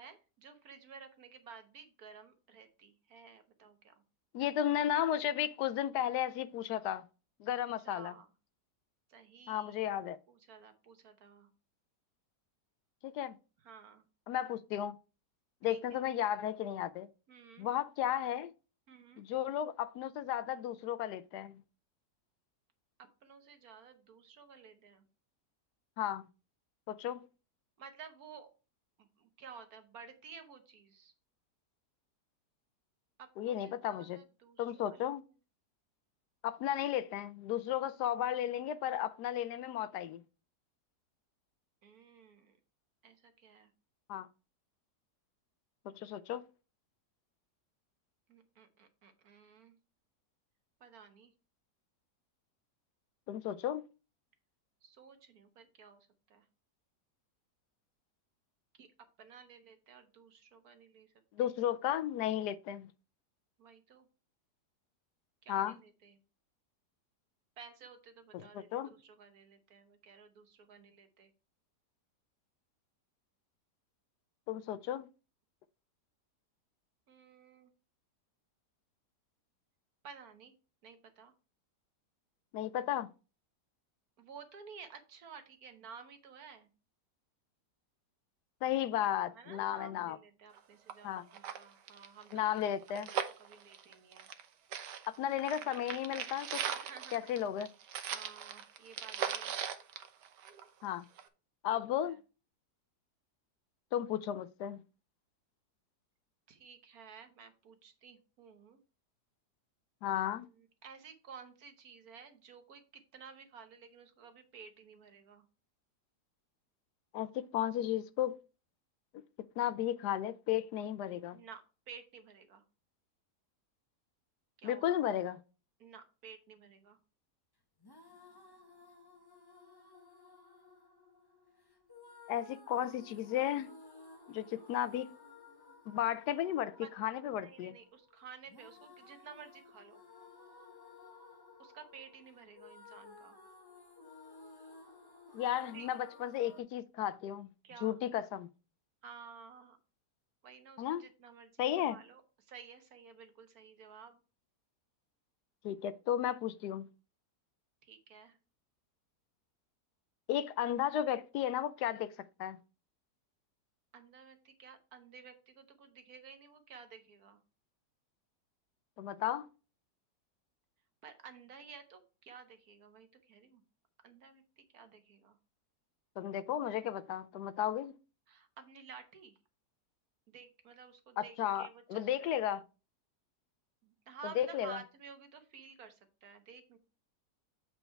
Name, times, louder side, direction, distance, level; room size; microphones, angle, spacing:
voice 1, 0.0-3.9 7.8-8.3 9.1-9.9 10.3-11.5 13.6-14.1 15.6-16.0 17.3-17.7 18.9-19.2 23.2-25.1 27.8-28.5 29.0-31.1 33.2-35.1 41.8-42.6 43.0-43.7 48.3-49.8 50.8-51.3 54.8-56.5 58.7-58.9 59.2-61.5 63.6-64.1 65.4-66.2 67.6-71.3 77.1-77.7 80.0-80.5 80.8-81.3 84.2-86.7 89.3-92.5 93.1-94.3 95.4-96.0 96.7-97.3 98.0-99.5 101.7-102.2 106.5-108.8 110.4-115.4 121.3-122.6 124.6-124.9 125.8-127.0 136.8-136.9 137.4-140.0 141.6-143.4 145.5-145.9 147.6-148.0 149.0-149.8 150.4-154.2 157.8-158.4 163.9-167.4 171.0-173.6 174.0-175.4 178.3-179.4 180.3-182.6 183.8-186.8, right 6 dB, 65° right, 1.5 m, -54 dB
voice 2, 4.3-7.0 7.4-8.1 9.5-10.2 13.0-13.3 14.3-14.9 15.6-17.1 17.6-18.5 19.2-21.6 26.0-26.2 26.9-27.3 33.4-34.2 34.6-35.2 36.4-40.2 44.1-44.3 46.0-46.5 53.3-53.8 61.3-62.9 65.5-65.8 68.3-68.9 74.5-75.1 82.5-83.1 88.6-90.2 91.0-91.2 92.3-93.1 95.1-96.6 97.1-97.7 100.8-101.1 101.6-102.2 103.9-104.8 110.0-110.5 117.1-118.4 119.1-119.2 119.6-121.4 124.6-125.4 132.3-133.7 134.3-135.1 135.9-137.7 145.3-147.5 147.8-148.5 150.8-151.0 151.6-152.0 155.6-156.9 160.3-162.1 162.4-162.6 169.0-169.5 176.2-177.9 181.2-182.6 184.4-184.8, left 11 dB, 80° left, 1.1 m, -34 dB
sound 1, 90.5-90.6 90.9-91.0 91.3-94.5 94.7-100.8 101.2-101.3, right 8 dB, 85° right, 1.4 m, -39 dB
sound 2, 127.8-146.6, left 4 dB, 15° left, 0.9 m, -57 dB
7.9 x 4.5 x 4.5 m
omnidirectional pair, 1.8 m